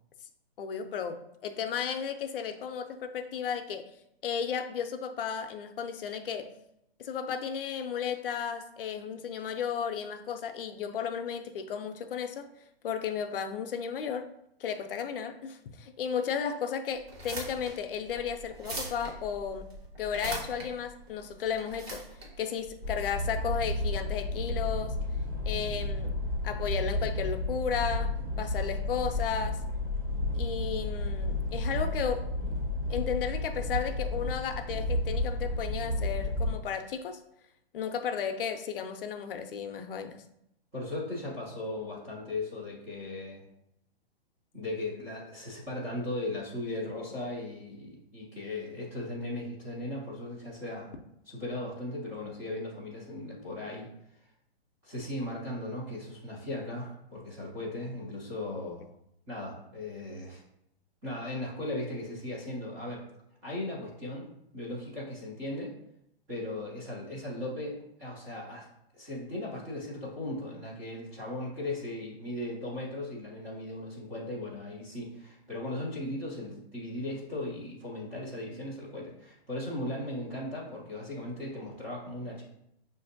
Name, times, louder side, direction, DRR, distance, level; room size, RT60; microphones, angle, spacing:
voice 1, 0.6-3.9 4.2-6.5 7.0-12.5 12.8-14.3 14.6-19.7 20.0-22.0 22.4-25.0 25.5-26.1 26.4-29.6 30.3-32.3 32.9-37.2 37.7-40.2, left 7 dB, 65° left, 7 dB, 0.5 m, -34 dB
sound 1, 17.0-23.5, right 2 dB, 75° right, 1.5 m, -41 dB
sound 2, 22.8-36.5, left 2 dB, 55° right, 1.3 m, -32 dB
voice 2, 40.7-43.4 44.5-50.9 51.3-53.9 54.8-58.9 59.3-60.4 61.0-63.0 63.4-64.3 64.5-65.7 66.3-68.7 69.0-82.4, left 1 dB, 10° right, -8 dB, 0.3 m, -37 dB
5.9 x 2.5 x 2.6 m, 0.77 s
hypercardioid pair, 145°, 31 cm